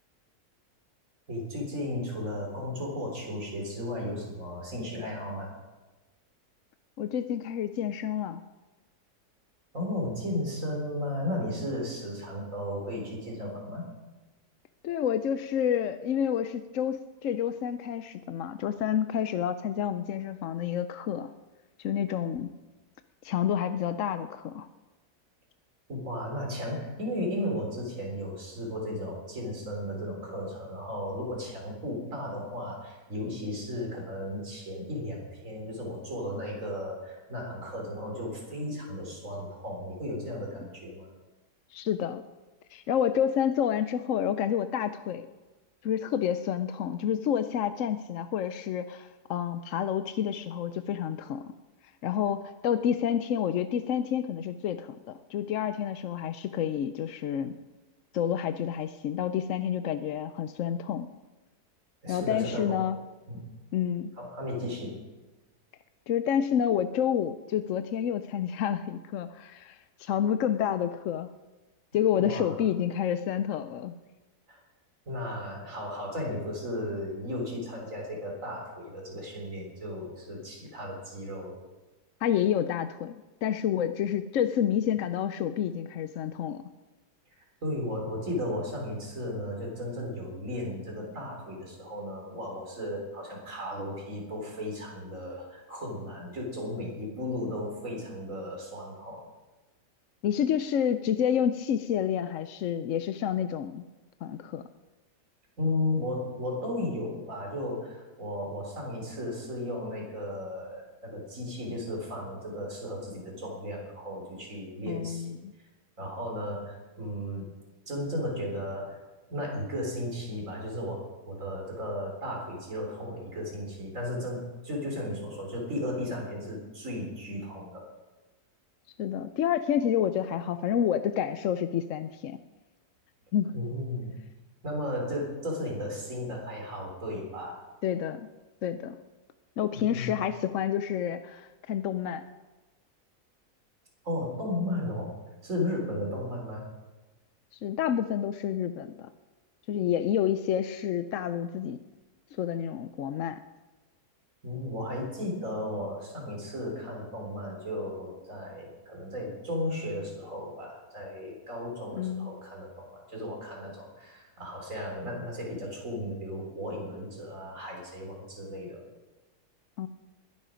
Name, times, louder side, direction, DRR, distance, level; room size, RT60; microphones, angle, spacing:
voice 1, 1.3-5.5 9.7-13.9 25.9-41.1 62.0-62.8 63.3-63.4 64.2-65.0 72.2-72.5 74.5-74.6 75.1-81.6 87.6-99.3 105.6-115.3 116.0-117.5 117.9-119.0 119.3-127.9 133.5-134.1 134.6-137.6 139.7-140.1 144.0-145.2 145.4-146.7 154.4-168.8, left 1 dB, 55° right, -1 dB, 4.2 m, -35 dB
voice 2, 7.0-8.4 14.8-21.3 21.8-22.5 23.2-24.7 41.7-42.2 42.7-45.3 45.8-51.5 52.0-57.6 58.1-61.1 62.1-63.0 63.7-64.1 66.1-71.3 71.9-73.9 82.2-86.6 100.2-103.8 104.2-104.6 114.9-115.5 129.0-132.4 133.3-133.5 137.8-138.3 138.6-139.0 139.6-142.2 147.6-149.1 149.7-151.8 152.3-153.4 162.0-162.3 169.8-169.9, left 9 dB, 65° left, 10 dB, 0.9 m, -29 dB
21.5 x 10.5 x 5.1 m, 1.2 s
omnidirectional pair, 1.7 m